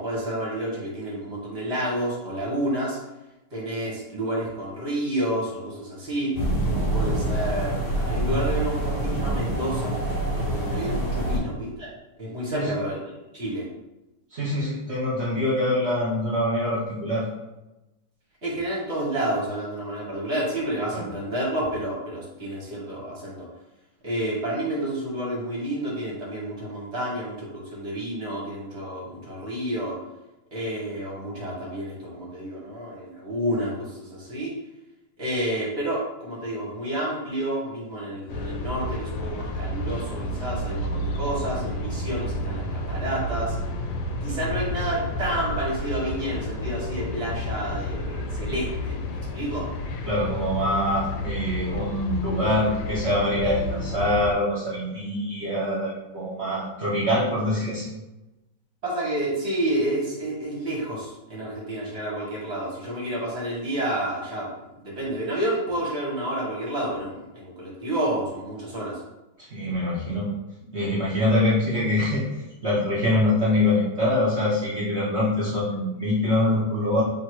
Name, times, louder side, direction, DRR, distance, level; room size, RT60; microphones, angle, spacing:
voice 1, 0.0-3.0 3.5-6.4 6.6-9.9 10.4-11.9 12.2-13.6 18.4-23.4 24.0-30.0 30.5-34.5 35.2-43.5 44.2-49.7 58.8-64.5 64.8-69.0, right 1 dB, 45° right, -4 dB, 1.0 m, -30 dB
sound 1, 6.3-11.4, right 1 dB, 60° left, 1.3 m, -26 dB
voice 2, 14.3-17.3 20.9-21.0 50.1-57.9 69.5-70.3 70.7-72.2 72.6-77.0, left 1 dB, 85° right, -8 dB, 0.6 m, -24 dB
sound 2, 38.3-54.3, left 1 dB, 85° left, 1.5 m, -31 dB
3.6 x 2.6 x 4.5 m, 1.0 s
omnidirectional pair, 2.4 m